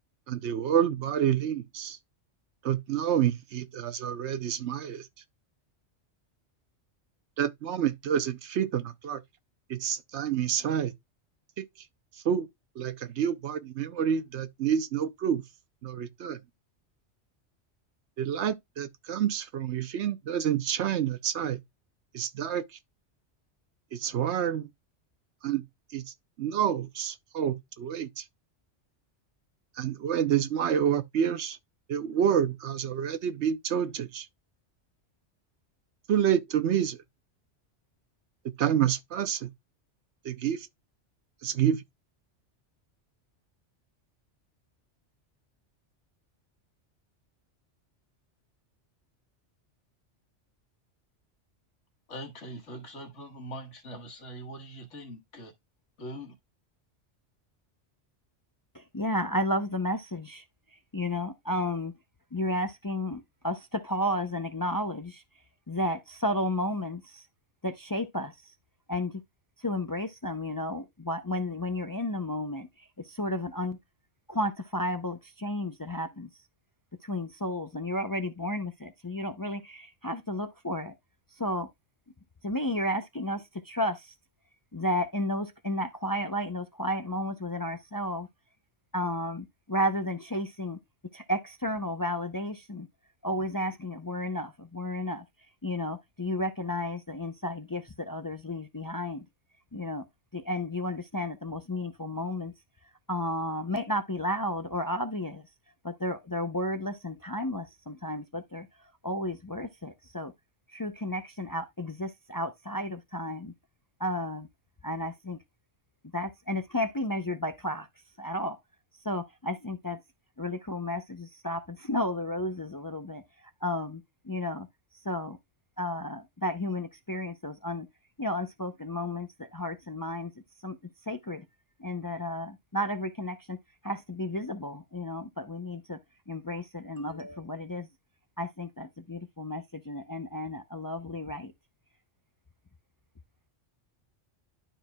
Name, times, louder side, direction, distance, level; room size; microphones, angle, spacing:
voice 1, 0.3-2.0 2.6-5.0 7.4-9.2 9.7-10.9 11.6-11.7 12.3-12.5 12.8-15.4 15.8-16.4 18.2-21.6 22.1-22.6 23.9-24.7 25.4-25.6 25.9-26.0 26.4-28.2 29.8-31.6 31.9-34.3 36.1-37.0 38.6-39.5 40.2-40.7 41.4-41.8, right 9 dB, 75° right, 0.9 m, -28 dB
voice 2, 52.1-55.5 56.0-56.3, equal, 80° left, 1.8 m, -42 dB
voice 3, 58.7-60.4 60.9-61.9 62.3-65.2 65.7-67.2 67.6-68.3 68.9-69.1 69.6-72.7 73.0-73.8 74.3-76.3 77.0-80.9 81.4-81.7 82.4-84.1 84.7-88.3 88.9-90.8 91.1-92.9 93.2-95.2 95.6-99.2 99.7-100.0 100.3-102.5 103.1-105.4 105.8-108.7 109.0-110.3 110.7-113.5 114.0-114.5 114.8-115.4 116.1-117.9 118.2-118.6 119.0-120.0 120.4-123.2 123.6-124.0 124.3-124.7 125.0-125.4 125.8-127.9 128.2-130.3 130.6-130.8 131.1-131.4 131.8-133.6 133.8-136.0 136.3-137.9 138.4-141.5, left 1 dB, 30° left, 0.4 m, -32 dB
12.0 x 4.4 x 2.2 m
omnidirectional pair, 1.2 m